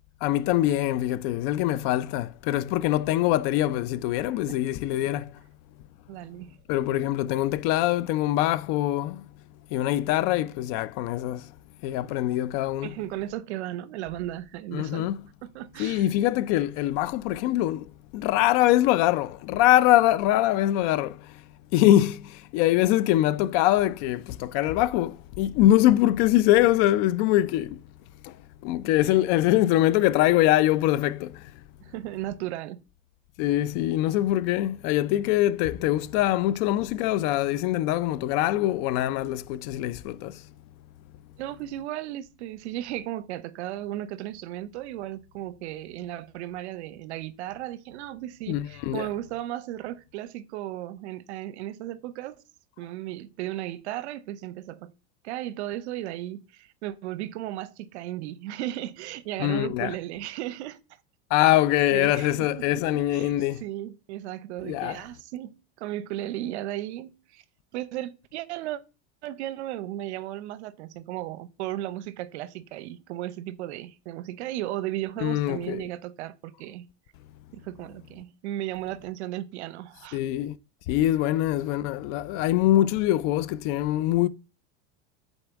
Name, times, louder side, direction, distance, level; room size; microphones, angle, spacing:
voice 1, 0.2-5.4 6.7-9.2 9.7-11.5 11.8-12.9 14.7-15.2 15.8-17.8 18.1-21.3 21.7-27.8 28.2-28.3 28.6-31.5 33.4-40.4 48.5-49.1 59.4-59.9 61.3-63.6 64.6-65.0 75.2-75.8 80.1-80.6 80.9-84.3, left 14 dB, 50° left, 0.5 m, -23 dB
voice 2, 6.1-6.6 12.8-15.1 15.4-16.1 29.0-29.2 31.8-32.8 41.4-52.4 52.8-54.9 55.2-60.8 61.5-61.6 61.9-63.4 63.6-67.4 67.7-68.8 69.2-76.9 77.5-80.2, right 14 dB, 80° right, 0.7 m, -35 dB
7.0 x 4.2 x 3.4 m
supercardioid pair, 120°, 33 cm